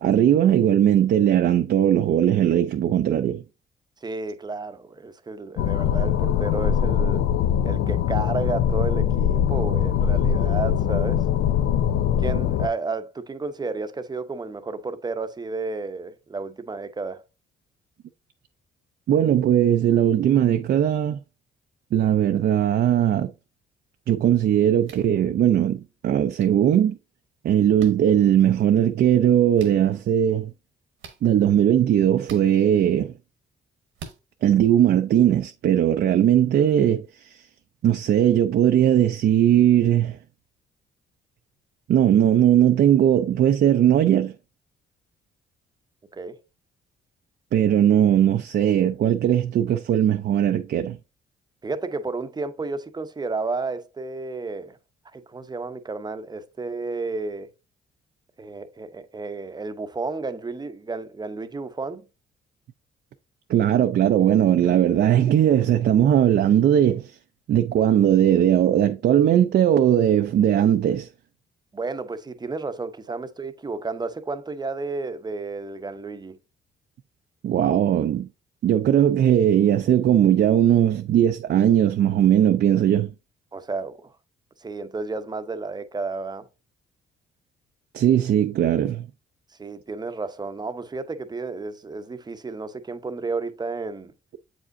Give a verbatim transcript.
arriba, igualmente le harán todos los goles al equipo contrario. Sí, claro, güey. Es que el- de verdad el portero es el, el que carga a todo el equipo, güey, en realidad, ¿sabes? ¿Quién, a- a- ¿tú quién considerarías que ha sido como el mejor portero así de la última década? Bueno, pues en la última década, la verdad, yo considero que, bueno, ah, según el, ul- el mejor arquero de hace, del dos mil veintidós fue el Dibu Martínez, pero realmente, no sé, yo podría decir, no, no, no, no tengo, puede ser Neuer, Ok. pero no, no sé, ¿cuál crees tú que fue el mejor arquero? Fíjate que por un tiempo yo sí consideraba este, ay, ¿cómo se llama mi carnal? Este, eh, eh, eh, eh, el Buffon, Gianluigi, Gian- Gianluigi Buffon. Claro, claro, bueno, la verdad es que o sea, estamos hablando de, de cuándo, de, de, de actualmente o de, de antes. Bueno, pues sí, tienes razón, quizá me estoy equivocando. ¿Hace cuánto ya de, del Gianluigi? Wow, yo creo que ya hace como ya unos diez años más o menos, pienso yo. O sea, sí, entonces ya es más de la década, ¿verdad? Sí, sí, claro. Sí, tienes razón. No, pues fíjate que tiene- es, es difícil. No sé quién pondría ahorita en.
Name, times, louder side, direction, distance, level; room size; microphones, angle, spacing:
voice 1, 0.0-3.4 19.1-21.2 21.9-23.3 24.1-27.0 27.4-30.5 31.2-33.1 34.4-37.4 37.8-40.2 41.9-44.3 47.5-51.0 63.5-67.1 67.5-71.1 77.4-78.3 78.6-83.1 87.9-89.1, right 10 dB, 55° right, 0.5 m, -19 dB
voice 2, 4.0-7.3 7.6-11.2 12.2-17.2 46.1-46.4 51.6-54.8 55.1-57.5 58.4-62.1 71.7-76.4 83.5-84.0 84.6-86.5 89.6-94.1, right 3 dB, 20° right, 0.7 m, -32 dB
sound 1, 5.6-12.7, left 9 dB, 85° left, 0.4 m, -22 dB
sound 2, 24.8-25.1 26.4-26.5 27.8-27.9 29.5-29.7 31.0-31.2 32.2-32.5 33.9-34.2, right 5 dB, 75° right, 1.2 m, -42 dB
7.3 x 5.0 x 2.6 m
cardioid pair, 90°, 20 cm